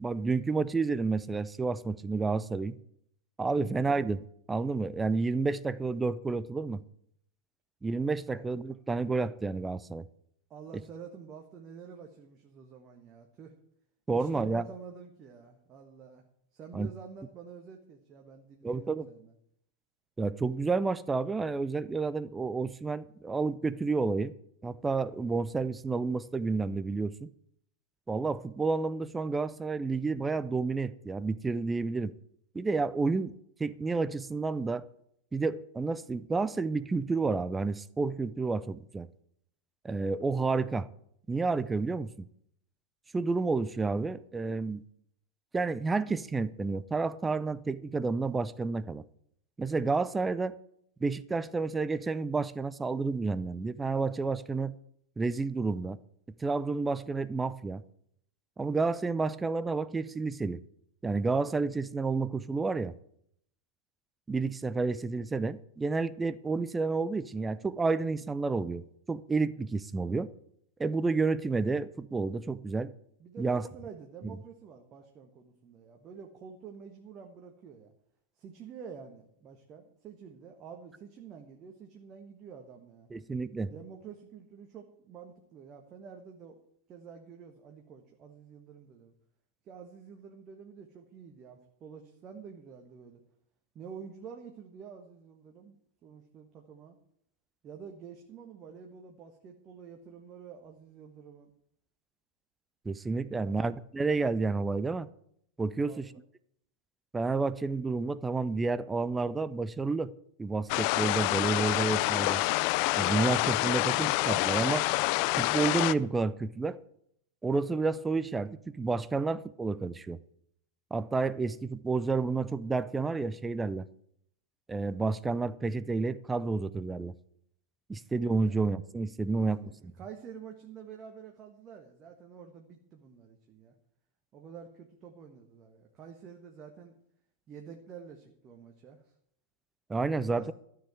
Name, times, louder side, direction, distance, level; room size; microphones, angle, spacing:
voice 1, 0.0-2.8 3.4-4.2 4.5-6.8 7.8-10.1 14.1-14.6 16.7-16.9 18.6-19.1 20.2-24.3 24.6-27.3 28.1-32.1 32.5-33.3 33.6-34.8 35.3-39.1 39.8-40.9 41.3-42.1 43.1-44.8 45.5-49.0 49.6-50.5 51.0-54.7 55.2-56.0 56.4-57.8 58.6-60.6 61.0-62.9 64.3-70.3 70.8-72.9 73.4-73.6 83.1-83.7 102.9-105.1 105.6-106.1 107.1-110.1 110.4-112.4 113.0-114.9 115.4-116.8 117.4-120.2 120.9-123.9 124.7-127.1 127.9-129.7 139.9-140.4, right 4 dB, 10° right, 0.6 m, -30 dB
voice 2, 3.6-3.9 8.3-8.4 10.5-13.5 14.1-16.2 16.5-19.3 73.2-77.9 78.4-83.1 83.7-86.6 86.9-89.1 89.6-93.2 93.7-97.0 97.6-101.5 103.3-103.6 105.8-106.2 128.4-128.6 129.4-133.7 134.3-136.9 137.5-139.1 140.2-140.5, right 6 dB, 30° right, 1.5 m, -48 dB
sound 1, 110.7-115.9, left 19 dB, 45° left, 0.4 m, -27 dB
13.5 x 7.1 x 7.9 m
figure-of-eight pair, 90°, 0 cm